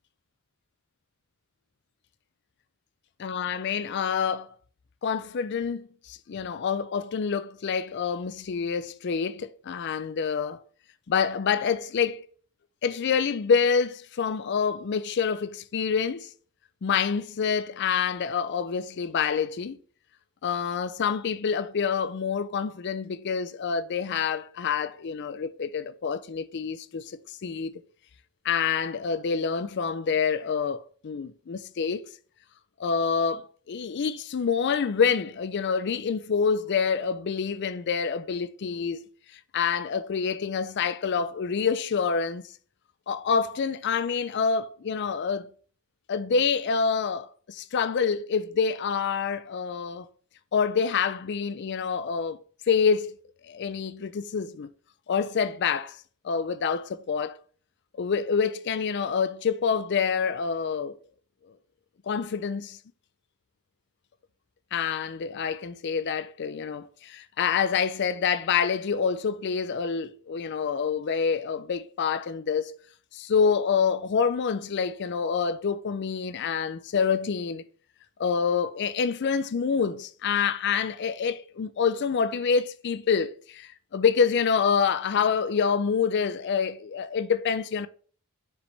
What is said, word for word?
Uh, I mean, uh, confidence, you know, o- often looks like a mysterious trait, and uh, but but it's like it really builds from a mixture of experience, mindset, and uh, obviously biology. Uh, some people appear more confident because uh, they have had, you know, repeated opportunities to succeed, and uh, they learn from their uh, mm, mistakes. uh, e- each small win, uh, you know, reinforce their uh, belief in their abilities, and uh, creating a cycle of reassurance. O- often, I mean, uh, you know, uh, uh, they uh, struggle if they are uh, or they have been, you know, uh, faced any criticism or setbacks uh, without support, whi- which can, you know, uh, chip off their uh, confidence. And I can say that, uh, you know, as I said, that biology also plays a l- you know, a very a big part in this. So uh, hormones like, you know, uh, dopamine and serotonin uh, i- influence moods, uh, and it, it also motivates people, because, you know, uh, how your mood is, uh, it depends, you know,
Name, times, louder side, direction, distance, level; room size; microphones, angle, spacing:
voice 1, 3.2-4.5 5.0-10.6 11.1-12.2 12.8-16.3 16.8-19.8 20.4-27.7 28.4-32.0 32.8-39.1 39.5-42.4 43.1-45.5 46.1-50.1 50.5-52.4 52.7-53.2 53.4-54.7 55.1-56.0 56.2-57.4 58.0-61.0 62.1-62.8 64.7-72.8 73.1-77.6 78.2-87.9, left 6 dB, 50° left, 0.4 m, -27 dB
6.7 x 5.1 x 3.3 m
head